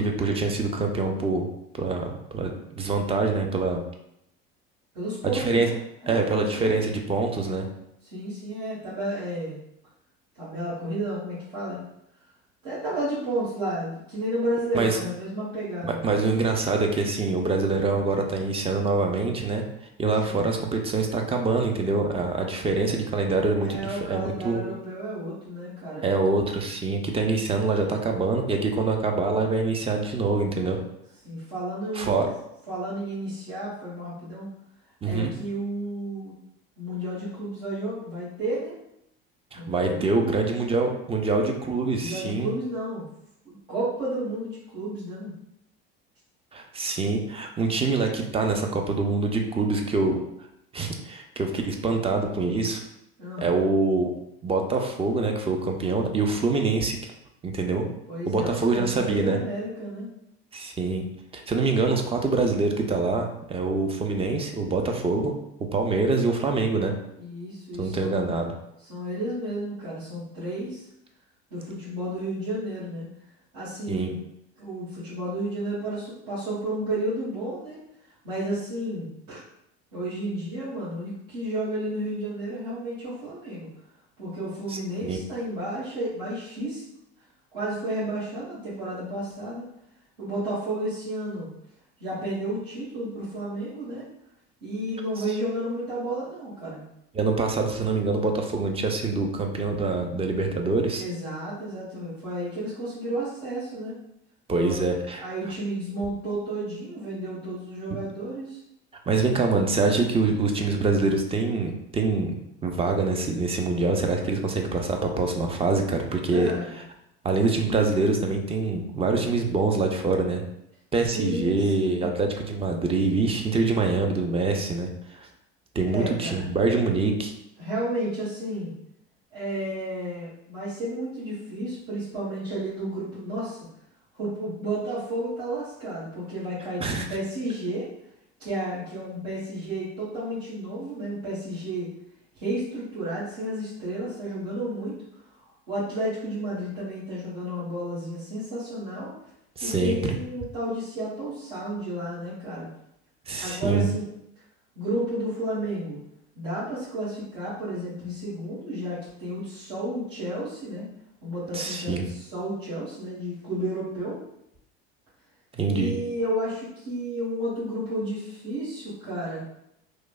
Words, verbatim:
Liverpool já tinha sido campeão por pela, pela desvantagem, né? Pela Pelos a pontos, né? diferença, é, pela diferença de pontos, né? Sim, sim, é tabela, é tabela corrida, não, como é que fala? É tabela de pontos lá, que nem no Brasileirão, é a Mas, mesma pegada. ma- mas o engraçado é que assim, o Brasileirão agora está iniciando novamente, né? E lá fora as competições estão acabando, entendeu? A, a diferença de calendário é muito, É, o dif- é calendário muito, europeu é outro, né, cara? é outro, sim. Aqui tá iniciando, lá já tá acabando, e aqui quando acabar, lá vai iniciar de novo, entendeu? Sim, falando, Fora. falando em iniciar, foi mal rapidão, é Uhum. que o, o Mundial de Clubes vai, jo- vai ter, né? Ano que Vai ter o vem. grande mundial, mundial de clubes, Mundial de sim. Clubes não. Copa do Mundo de Clubes, né, mano? Sim, um time lá que tá nessa Copa do Mundo de clubes que eu, que eu fiquei espantado com isso é Ah, o Botafogo, né, que foi o campeão, e o Fluminense, entendeu? O pois é, os Botafogo já sabia, campeões da né? América, né? Sim. Se eu não me engano, os quatro brasileiros que tá lá é o Fluminense, o Botafogo, o Palmeiras e o Flamengo, né? Isso, Se eu isso não tô são, enganado. são eles mesmo, cara. São três do futebol do Rio de Janeiro, né? Assim, Sim. o futebol do Rio de Janeiro passou passou por um período bom, né? Mas assim, hoje em dia, mano, o único que joga ali no Rio de Janeiro é realmente é o Flamengo. Porque o Fluminense Sim. tá em baixa, baixíssimo. Quase foi rebaixado na temporada passada. O Botafogo esse ano já perdeu o título pro Flamengo, né? E não vem jogando muita bola, não, cara. E ano passado, se eu não me engano, o Botafogo não tinha sido campeão da, da Libertadores. Exato, exato. Foi aí que eles conseguiram acesso, né? Pois Foi. é. Aí o time desmontou todinho, vendeu todos os jogadores. Mas vem cá, mano, você acha que o- os times brasileiros têm, têm vaga nesse, nesse Mundial? Será que eles conseguem passar para a próxima fase, cara? Porque Cara, além dos times brasileiros, também tem vários times bons lá de fora, né? sim, P S G, sim. Atlético de Madrid, vixe, Inter de Miami, do Messi, né? Tem É, muito time. cara. Bayern de Munique. Realmente, assim, é, vai ser muito difícil, principalmente ali no grupo. Nossa, o, o Botafogo tá lascado, porque vai cair com o P S G, que é, que é um P S G totalmente novo, né? Um P S G reestruturado, sem as estrelas, tá jogando muito. O Atlético de Madrid também tá jogando uma bolazinha sensacional. E Sempre. tem o tal de Seattle Sound lá, né, cara? Agora sim, Sim. grupo do Flamengo. Dá para se classificar, por exemplo, em segundo, já que tem o só o Chelsea, né? Vamos botar assim também, Sim. só o Chelsea, né? De clube europeu. Entendi. E eu acho que um outro grupo difícil, cara.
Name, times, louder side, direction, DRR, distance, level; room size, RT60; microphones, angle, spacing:
voice 1, 0.0-1.5 1.8-3.8 5.2-5.7 6.1-7.7 14.7-15.0 15.8-19.6 20.0-24.6 26.0-30.8 31.9-32.3 35.0-35.3 39.5-42.5 46.5-50.2 50.7-52.8 53.4-54.1 54.4-57.1 57.4-57.8 58.3-59.4 60.5-61.0 61.3-65.3 65.7-66.9 67.8-68.5 73.9-74.1 84.7-85.2 97.1-101.0 104.5-105.2 107.9-108.0 109.1-112.4 112.6-116.5 117.2-120.4 120.9-125.3 125.8-127.3 136.8-137.1 149.6-150.0 153.3-153.9 161.5-162.0 165.5-165.9, right 3 dB, 20° right, 4 dB, 0.4 m, -25 dB
voice 2, 4.9-5.6 6.0-6.8 8.0-9.6 10.4-11.8 12.6-16.0 20.2-20.4 23.6-26.1 31.2-32.2 32.7-34.5 35.0-36.3 36.8-38.7 39.5-40.4 42.0-43.1 43.4-45.3 53.2-53.5 58.1-60.1 67.2-68.3 68.9-70.9 71.5-73.1 73.5-74.2 74.6-77.8 78.2-79.4 79.9-83.7 84.2-86.8 87.5-89.7 90.2-91.5 92.0-94.1 94.6-96.8 100.9-103.9 104.5-108.6 116.3-116.7 121.1-122.1 125.9-126.5 127.6-128.7 129.3-133.6 134.1-137.9 138.4-141.9 142.3-145.0 145.7-149.1 149.6-152.7 153.4-154.0 154.7-156.0 156.4-160.9 161.2-164.2 165.7-169.4, right 1 dB, 70° right, -10 dB, 1.3 m, -32 dB
3.1 x 2.1 x 2.3 m, 0.79 s
hypercardioid pair, 80°, 32 cm